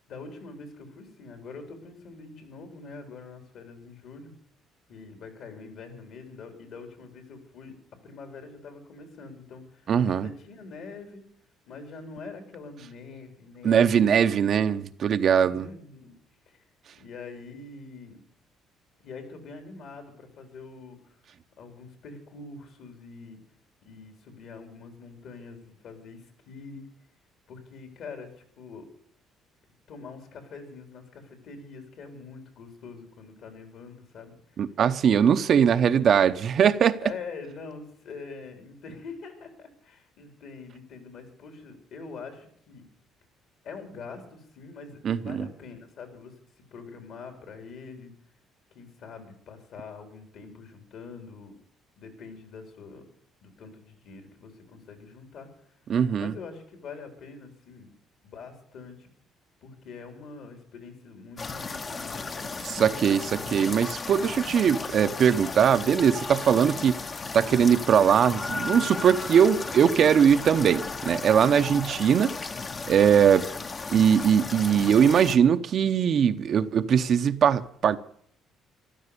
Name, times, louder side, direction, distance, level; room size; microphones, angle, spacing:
voice 1, 0.1-4.3 4.9-7.8 8.0-11.3 11.7-14.3 15.3-16.1 16.5-16.6 17.0-18.2 19.0-21.2 21.6-23.4 23.8-26.8 27.5-28.9 29.9-34.3 37.0-42.8 43.6-46.3 46.7-48.1 48.7-51.5 52.0-53.0 53.4-55.5 56.2-57.9 58.2-59.1 59.6-62.6, left 4 dB, 65° left, 4.2 m, -44 dB
voice 2, 9.9-10.3 13.6-15.7 34.6-37.0 45.0-45.5 55.9-56.3 62.7-67.0 67.3-72.3 72.9-73.5 73.9-78.0, right 8 dB, 50° right, 0.8 m, -21 dB
sound 1, 61.4-75.4, left 4 dB, 30° left, 1.0 m, -35 dB
14.0 x 12.5 x 6.8 m
cardioid pair, 110°, 0 cm